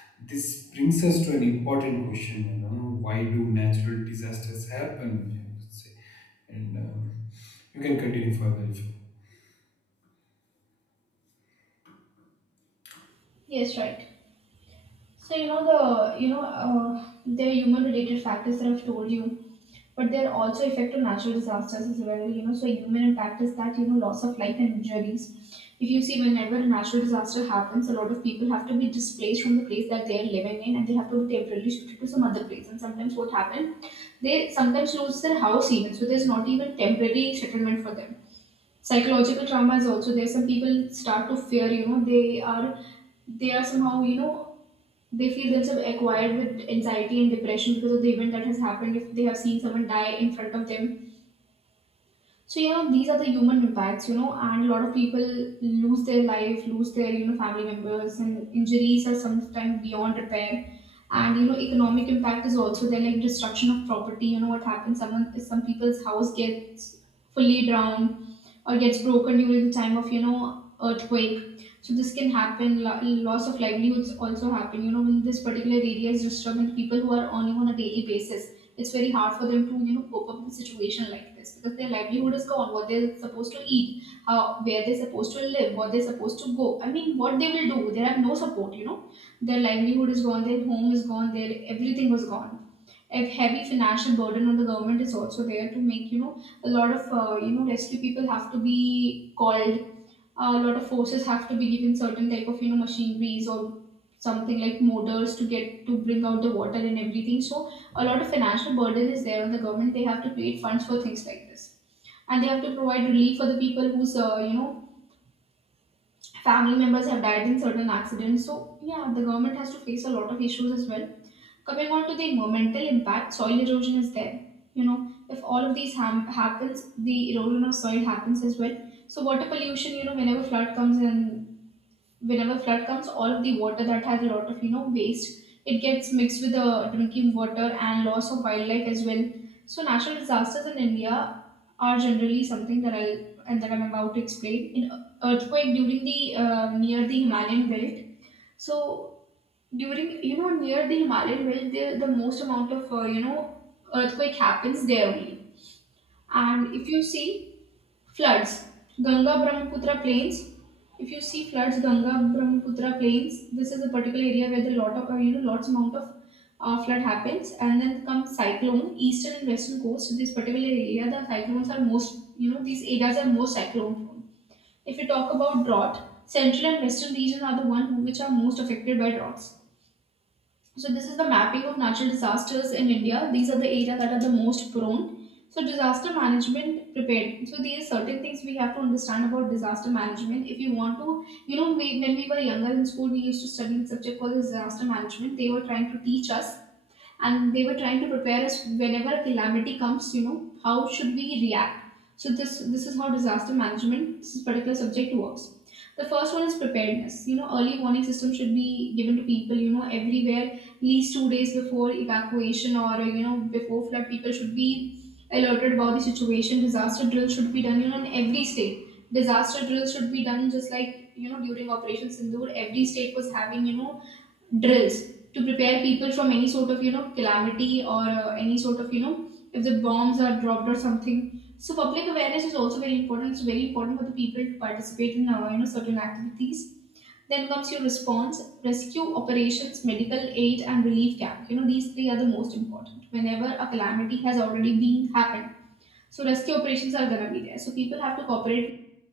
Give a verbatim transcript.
This brings us to an important question, you know, why do natural disasters happen? I would say. And um, you can continue further if you. Yes, right. So you know the you know uh, the human related factors that I've told you, but there are also effect of natural disasters as well. You know, so human impact is that you know loss of life and injuries. If you see, whenever a natural disaster happens, a lot of people have to be displaced from the place that they are living in, and they have to be temporarily shifted to some other place. And sometimes what happens, they sometimes lose their house even. So there's not even temporary settlement for them. Psychological trauma is also there. Some people start to fear. You know, they are they are somehow you know they feel themselves acquired with anxiety and depression because of the event that has happened if they have seen someone die in front of them. So you know these are the human impacts, you know, and a lot of people lose their life, lose their you know family members, and injuries are sometimes beyond repair. And you know economic impact is also there, like destruction of property. You know what happens, someone some people's house gets fully drowned or gets broken during the time of you know earthquake. So this can happen. Lo- loss of livelihoods also happen, you know, when this particular area is disturbed and people who are earning on a daily basis, it's very hard for them to you know cope up with a situation like this because their livelihood is gone. What they're supposed to eat, how where they're supposed to live, what they're supposed to go, I mean what they will do, they have no support, you know. Their livelihood is gone, their home is gone, their everything was gone. A heavy financial burden on the government is also there to make you know a lot of uh, you know rescue people have to be called. A lot of forces have to be given certain type of you know machineries or something like motors to get to bring out the water and everything. So a lot of financial burden is there on the government. They have to create funds for things like this, and they have to provide relief for the people whose uh, you know family members have died in certain accidents. So yeah, the government has to face a lot of issues as well. Coming on to the environmental impact, soil erosion is there. You know, if all of these ham- happens, the erosion of soil happens as well. So water pollution, you know, whenever flood comes in, whenever flood comes, all of the water that has a lot of you know waste, it gets mixed with the drinking water and loss of wildlife as well. So natural disasters in India are generally something that I'll and that I'm about to explain. In earthquake during the uh, near the Himalayan belt, so during you know near the Himalayan belt, the the most amount of uh, you know earthquake happens there only. And if you see floods, Ganga Brahmaputra plains. If you see floods, Ganga Brahmaputra plains, this is a particular area where the lot of uh, you know lots amount of uh, flood happens, and then comes cyclone, eastern and western coast. This particular area, the cyclones are most you know these areas are most cyclone prone. If you talk about drought, central and western regions are the one which are most affected by droughts. So this is the mapping of natural disasters in India. These are the areas that are the most prone. So disaster management prepared. So these are certain things we have to understand about disaster management. If you want to, you know, we, when we were younger in school, we used to study a subject called disaster management. They were trying to teach us and they were trying to prepare us whenever a calamity comes, you know, how should we react. So this this is how disaster management, this particular subject works. The first one is preparedness. You know, early warning system should be given to people, you know, everywhere, at least two days before evacuation or you know before flood. People should be alerted about the situation. Disaster drill should be done, you know, in every state. Disaster drill should be done just like you know during Operation Sindoor. Every state was having you know drills to prepare people from any sort of you know calamity or uh, any sort of you know if the bombs are dropped or something. So public awareness is also very important. It's very important for the people to participate in uh, you know certain activities. Then comes your response, rescue operations, medical aid, and relief camp. You know these three are the most important whenever a calamity has already been happened. So rescue operations are gonna be there, so people have to cooperate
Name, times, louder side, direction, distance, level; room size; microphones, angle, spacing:
voice 1, 0.0-8.9 9.4-9.5 11.8-11.9 12.8-13.0 15.2-15.3, left 2 dB, 75° left, 1.3 m, -28 dB
voice 2, 13.5-14.1 15.2-19.4 19.7-38.1 38.8-43.0 43.3-44.5 45.1-50.9 52.5-60.6 61.1-66.9 67.4-68.2 68.7-78.5 78.8-92.6 92.9-99.9 100.4-103.7 104.2-111.7 112.0-114.8 116.3-121.1 121.4-124.4 124.8-128.8 129.1-131.4 132.2-135.4 135.7-139.3 139.7-141.4 141.8-148.0 148.6-149.1 149.7-153.5 153.9-155.8 156.3-157.4 158.2-158.6 159.0-160.5 161.0-166.1 166.6-174.2 174.9-176.0 176.3-179.5 180.8-185.1 185.5-196.5 197.0-201.8 202.2-214.9 215.3-218.8 219.1-225.1 225.3-229.3 229.5-231.2 231.6-236.6 237.0-245.5 246.1-248.7, right 4 dB, 35° right, 0.5 m, -25 dB
6.5 x 5.0 x 3.5 m
cardioid pair, 80°, 18 cm